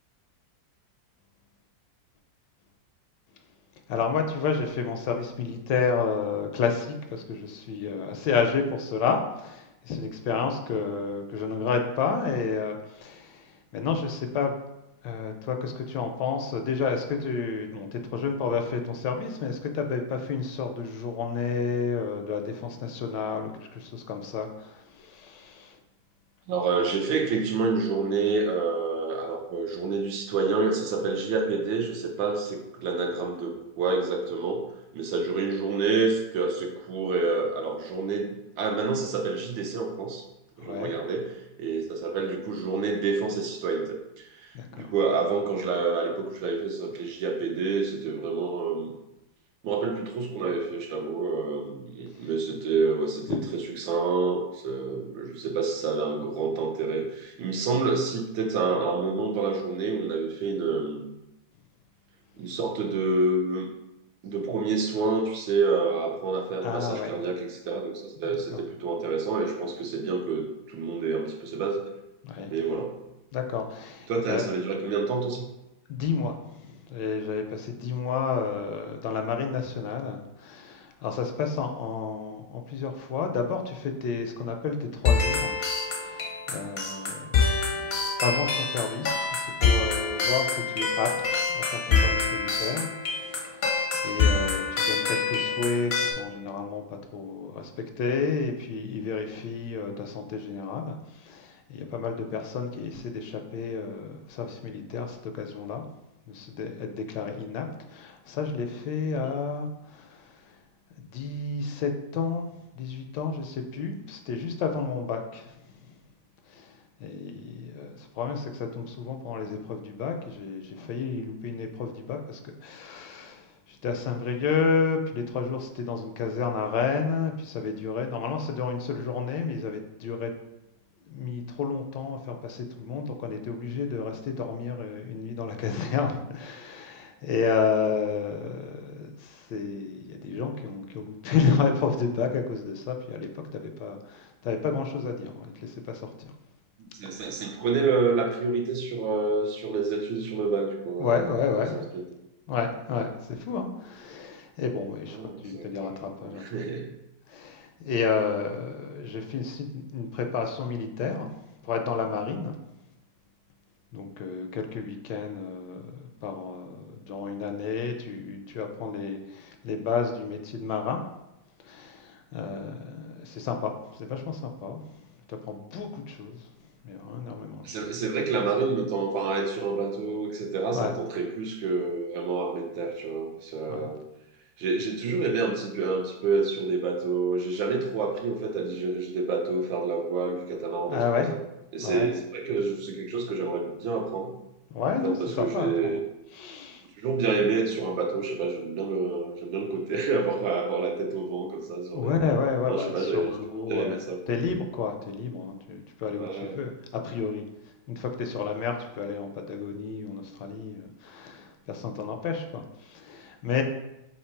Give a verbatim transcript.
Alors moi, tu vois, j'ai fait mon service militaire euh, classique parce que je suis euh, assez âgé pour cela. C'est une expérience que, que je ne regrette pas. Et euh, maintenant, je ne sais pas, euh, toi, qu'est-ce que tu en penses? Déjà, est-ce que tu... Bon, tu es trop jeune pour avoir fait ton service, mais est-ce que tu n'avais pas fait une sorte de journée euh, de la défense nationale ou quelque chose comme ça? Alors, euh, j'ai fait effectivement une journée, euh, alors, euh, journée du citoyen, ça s'appelle J A P D, je sais pas c'est l'anagramme de quoi exactement, mais ça a duré une journée, c'était assez court. Et, euh, alors, journée. Ah, maintenant ça s'appelle J D C en France, je viens de Ouais, regarder, et ça s'appelle du coup Journée de défense et citoyenneté. Du d'accord. coup, avant, quand je l'avais, à l'époque où je l'avais fait, ça s'appelait J A P D, c'était vraiment. euh, Je me rappelle plus trop ce qu'on avait fait, je t'avoue, euh, mais c'était euh, ouais, c'était très succinct. c'est- Je sais pas si ça avait un grand intérêt. Il me semble, si peut-être à un, à un moment dans la journée, on avait fait une, une sorte de, de premier soin, tu sais, euh, apprendre à faire un Ah massage ouais, cardiaque, et cetera. Donc ça, c'était c'était d'accord. plutôt intéressant et je pense que c'est bien que tout le monde ait un petit peu ses bases. Ouais, Mais voilà. d'accord. Toi, t'as- Euh, ça avait duré combien de temps, toi aussi? Dix mois. Et j'avais passé dix mois euh, dans la marine nationale. Alors ça se passe en, en- en plusieurs fois. D'abord, tu fais tes, ce qu'on appelle tes trois jours euh, avant ton service. C'est pour euh, voir si tu es apte à faire ton service militaire. Et euh, tu donnes quelques souhaits qui sont généralement pas trop respectés. Et puis ils vérifient euh, ta santé générale. Et il y a pas mal de personnes qui essaient d'échapper euh, au service militaire à cette occasion-là, de se dé- être déclarées inaptes. Ça, je l'ai fait à dix-sept ans, dix-huit ans, je ne sais plus. C'était juste avant mon bac. Et euh, le problème, c'est que ça tombe souvent pendant les épreuves du bac. J'ai j'ai failli louper une épreuve du bac parce que j'étais à Saint-Brieuc, puis les trois jours c'était dans une caserne à Rennes, puis ça avait duré. Normalement, ça durait une seule journée, mais ils avaient duré mis trop longtemps à faire passer tout le monde, donc on était obligé de rester dormir euh, une nuit dans la caserne. Et euh, c'est- il y a des gens qui ont, qui ont loupé leur épreuve de bac à cause de ça. Puis à l'époque, tu n'avais pas, t'avais pas grand-chose à dire, on ne te laissait pas sortir. Ça, ça, ça prenait le- la priorité sur, euh, sur les études, sur le bac, du coup, Ouais, ouais, euh, au ouais. service militaire. Ouais, ouais, c'est fou, hein. Et bon, ouais, je crois que Ouais, tu c'est as des rattrapages un peu. incroyable. Et euh, j'ai fait aussi une préparation militaire pour être dans la marine. Donc euh, quelques week-ends euh, par, euh, durant une année, tu, tu apprends les, les bases du métier de marin. Euh, c'est sympa, c'est vachement sympa. Tu apprends beaucoup de choses, mais vraiment énormément de C'est c'est choses. vrai que la marine, le temps, enfin, être sur un bateau, et cetera, ça Ouais, tenterait plus que vraiment armée de terre, tu vois. Parce que, ouais, euh, j'ai j'ai toujours aimé un petit peu, un petit peu être sur des bateaux. J'ai jamais trop appris, en fait, à diriger des bateaux, faire de la voile, du catamaran, des ah trucs comme ouais, ça. Et c'est ouais, c'est vrai que je- c'est quelque chose que j'aimerais bien apprendre. ouais, non, Euh, c'est parce que sympa à apprendre. j'ai j'ai toujours bien aimé être sur un bateau, je sais pas, j'aime bien le, j'aime bien le côté, avoir, avoir la tête au vent, comme ça, sur Ouais, les. ouais, ouais, Non, je sais bah pas, j'ai j'ai toujours surtout, bien euh, aimé ça. t'es libre quoi, t'es libre, hein, tu, tu peux aller où tu Ouais. veux, a priori. Une fois que t'es sur la mer, tu peux aller en Patagonie ou en Australie, euh, personne t'en empêche quoi. Mais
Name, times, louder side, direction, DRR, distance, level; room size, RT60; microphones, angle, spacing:
voice 1, 3.9-14.5 15.0-25.7 40.6-40.9 44.5-44.9 53.3-53.4 66.6-67.1 68.5-68.6 72.2-72.5 73.3-74.4 75.9-85.5 85.8-93.7 94.0-101.0 101.2-105.8 106.3-110.3 111.0-112.5 112.8-115.5 116.5-116.7 117.0-130.3 131.1-146.3 147.1-147.3 151.0-151.8 152.5-156.8 157.3-161.3 161.6-162.6 163.9-171.0 171.6-173.7 174.0-174.8 175.3-176.4 176.8-177.9 180.7-180.9 183.7-183.9 190.9-191.3 191.8-192.1 194.7-196.0 196.3-196.8 201.9-204.0 204.3-207.4 207.9-213.6, left 5 dB, 75° left, 5 dB, 1.2 m, -31 dB
voice 2, 26.5-34.6 34.9-40.2 40.6-48.9 49.6-61.1 62.4-63.7 64.2-71.8 72.5-73.0 74.1-75.4 109.2-109.3 146.9-151.3 151.6-152.0 155.1-155.7 156.2-156.9 177.6-184.0 184.6-191.4 191.7-194.3 195.0-196.0 197.0-202.2 202.7-203.4 203.7-204.4 206.2-206.6, right 4 dB, 90° right, 2 dB, 1.5 m, -28 dB
sound 1, 85.0-96.1, left 5 dB, 55° left, 0.7 m, -26 dB
3.7 x 3.0 x 4.5 m, 0.91 s
omnidirectional pair, 2.0 m